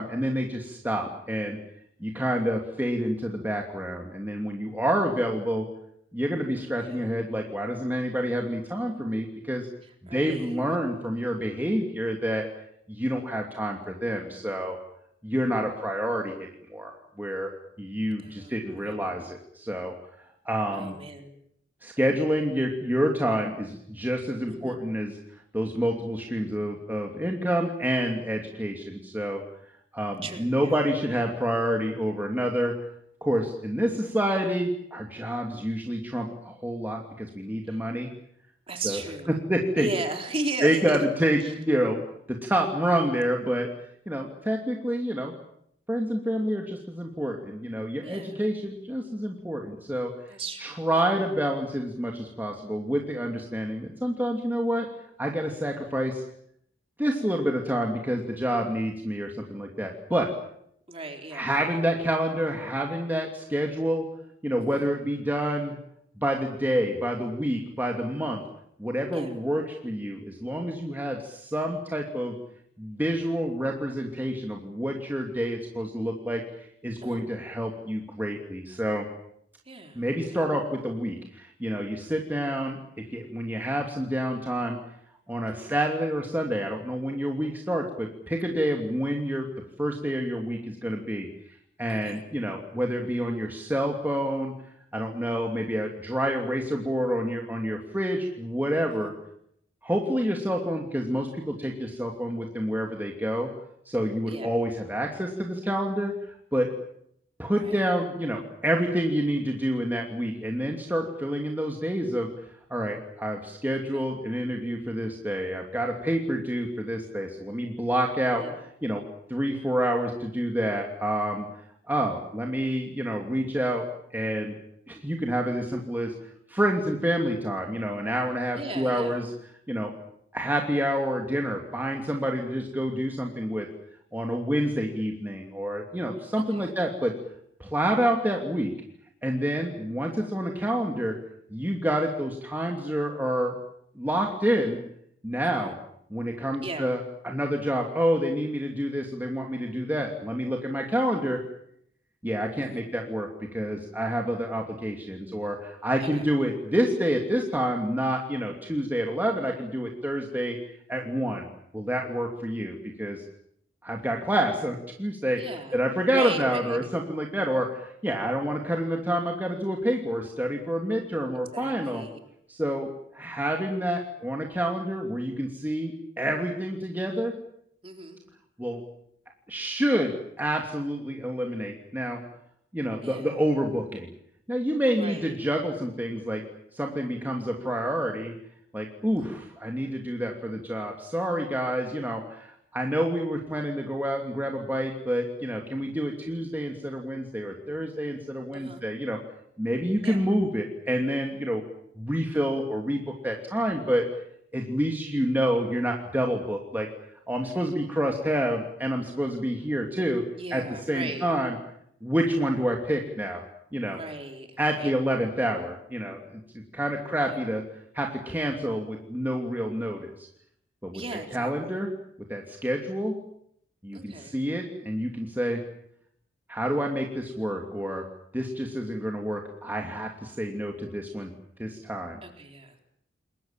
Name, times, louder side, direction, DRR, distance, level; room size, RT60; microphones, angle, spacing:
voice 1, 0.0-1.6 2.0-5.7 6.1-9.7 10.1-12.5 12.9-14.8 15.2-19.9 20.4-20.9 21.8-25.2 25.5-29.4 29.9-32.7 33.2-38.1 38.8-39.0 39.5-39.9 40.6-42.0 42.3-43.7 44.1-45.3 45.9-50.1 50.6-54.9 55.2-56.2 57.0-60.3 61.3-64.0 64.4-65.8 66.2-68.4 68.8-72.4 72.8-76.4 76.8-79.1 80.0-84.8 85.3-89.5 89.8-91.3 91.8-94.5 94.9-99.1 99.8-103.5 103.9-106.1 106.5-106.7 107.4-112.3 112.7-118.4 118.8-119.0 119.3-121.4 121.9-123.8 124.1-124.6 124.9-126.1 126.5-129.3 129.7-129.9 130.3-133.7 134.1-137.1 137.6-138.7 139.2-141.2 141.5-143.5 144.0-144.8 145.2-145.7 146.1-147.0 147.2-151.4 152.2-160.6 160.9-161.5 161.7-163.2 163.8-165.4 165.7-172.1 172.5-177.4 178.6-178.8 179.5-182.2 182.7-184.1 184.5-186.4 186.7-188.4 188.7-199.2 199.6-201.6 202.0-204.0 204.5-206.9 207.3-210.2 210.5-210.6 210.9-211.6 212.0-213.4 213.7-214.0 214.6-217.6 217.9-220.1 220.8-221.0 221.3-221.9 222.3-223.2 223.8-225.6 226.5-228.0 228.3-231.3 231.6-232.2, equal, 10° right, 1 dB, 2.8 m, -28 dB
voice 2, 6.8-7.1 9.8-10.6 18.2-19.3 20.7-21.4 24.5-24.8 30.2-30.9 37.6-37.8 38.7-39.4 39.8-41.0 41.4-41.6 48.0-48.5 50.3-51.1 60.9-61.5 64.6-64.9 69.1-69.4 77.0-77.2 79.7-80.5 85.4-85.7 91.9-92.2 98.9-99.2 104.3-104.5 107.5-107.9 113.7-114.1 118.4-118.7 128.5-129.3 136.4-136.7 145.6-145.7 146.6-146.9 152.6-152.9 156.0-156.2 165.3-165.8 166.1-166.8 171.5-172.2 173.2-173.3 177.8-178.2 183.0-183.4 185.0-185.4 189.2-189.3 198.5-198.8 200.0-200.3 210.4-211.3 213.9-215.0 217.2-217.4 220.9-221.8 223.9-224.4 232.2-232.8, right 2 dB, 30° right, 4 dB, 3.9 m, -38 dB
29.0 x 22.0 x 7.6 m, 0.71 s
head